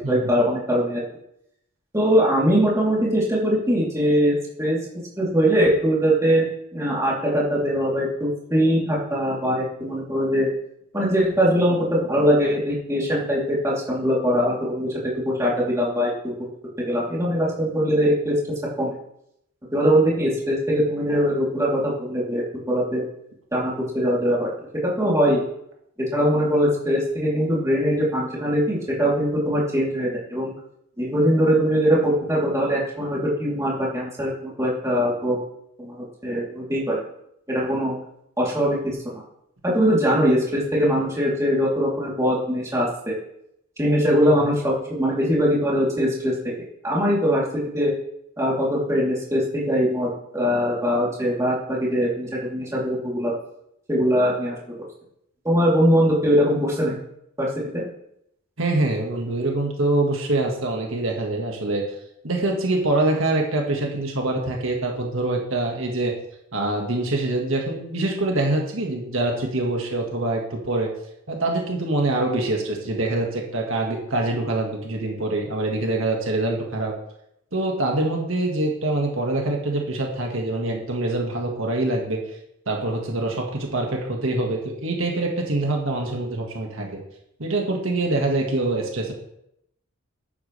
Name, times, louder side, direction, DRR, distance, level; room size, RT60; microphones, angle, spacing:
voice 1, 0.1-1.0 1.9-4.8 5.2-6.4 6.7-10.5 10.9-14.9 15.2-16.3 16.8-18.4 18.8-18.9 19.7-23.0 23.5-24.5 24.8-25.4 26.1-30.5 31.0-35.4 35.8-37.0 37.5-38.0 38.4-39.2 39.6-43.1 43.8-46.3 46.8-47.9 48.4-50.1 50.3-53.3 53.9-54.7 55.4-56.9 57.4-57.5 57.7-57.8, equal, 15° right, -6 dB, 3.3 m, -21 dB
voice 2, 58.6-61.8 62.2-66.1 66.5-70.9 71.3-76.9 77.5-82.2 82.7-87.0 87.4-89.1, right 2 dB, 70° right, 0 dB, 1.8 m, -24 dB
12.0 x 9.6 x 3.4 m, 0.78 s
head